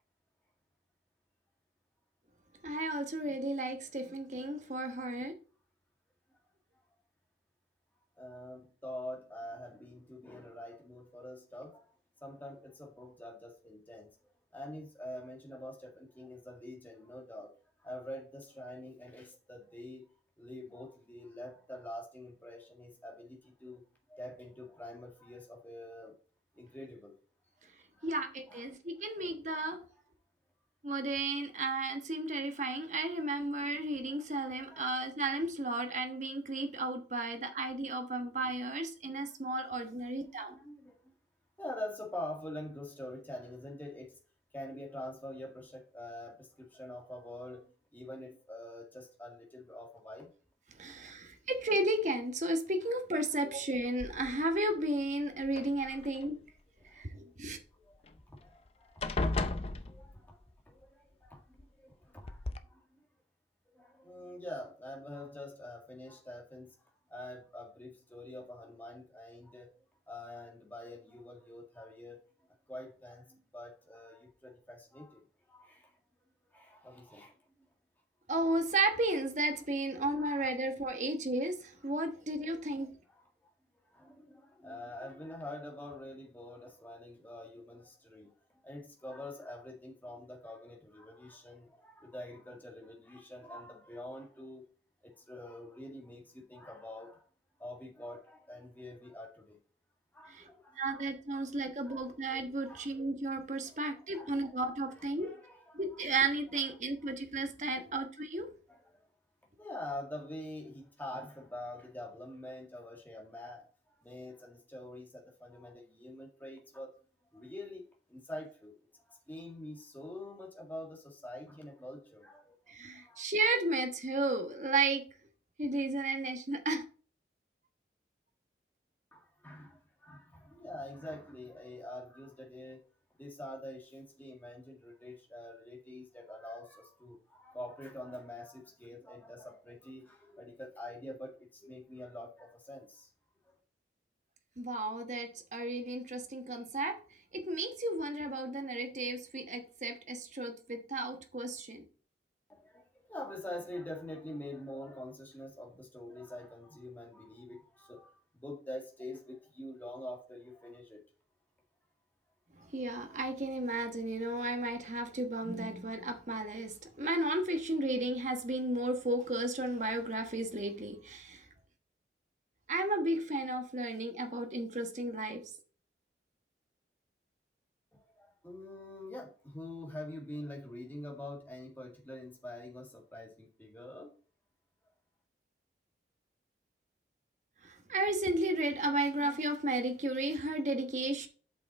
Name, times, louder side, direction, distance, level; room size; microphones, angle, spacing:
voice 1, 2.6-5.3 28.0-29.8 30.8-40.6 50.8-56.4 56.9-57.6 78.3-82.9 100.3-100.5 100.8-105.3 105.7-108.5 122.7-125.0 125.6-126.8 144.6-147.0 147.3-151.8 162.6-171.4 172.7-175.4 187.6-191.3, right 2 dB, 40° right, 1.2 m, -33 dB
voice 2, 8.2-11.8 12.2-14.2 14.5-17.5 17.8-20.1 20.4-23.8 24.1-26.1 26.5-27.1 27.9-28.2 28.5-28.7 33.2-33.3 34.1-34.9 39.2-39.3 39.9-41.1 41.6-44.2 44.5-50.3 50.9-51.0 55.8-56.1 56.9-57.2 57.7-60.4 60.7-63.0 63.7-66.7 67.1-69.7 70.1-72.2 72.7-75.9 76.5-77.4 80.0-80.4 83.1-94.7 95.0-97.3 97.6-99.6 100.1-101.0 101.4-101.6 101.8-102.2 102.6-103.0 103.6-103.8 104.1-104.5 104.8-105.8 107.7-107.9 108.7-109.0 109.6-113.7 114.0-116.9 117.3-117.8 118.1-118.7 119.1-122.7 123.0-123.3 129.1-132.9 133.2-143.1 152.5-161.0 177.9-184.1, left 1 dB, 10° left, 1.8 m, -46 dB
sound 1, 54.0-54.6 55.4-56.3 58.1-58.2 58.5-58.7 59.0-60.4 61.6-61.7 62.2-62.6, left 2 dB, 35° left, 0.5 m, -35 dB
7.7 x 5.7 x 4.2 m
head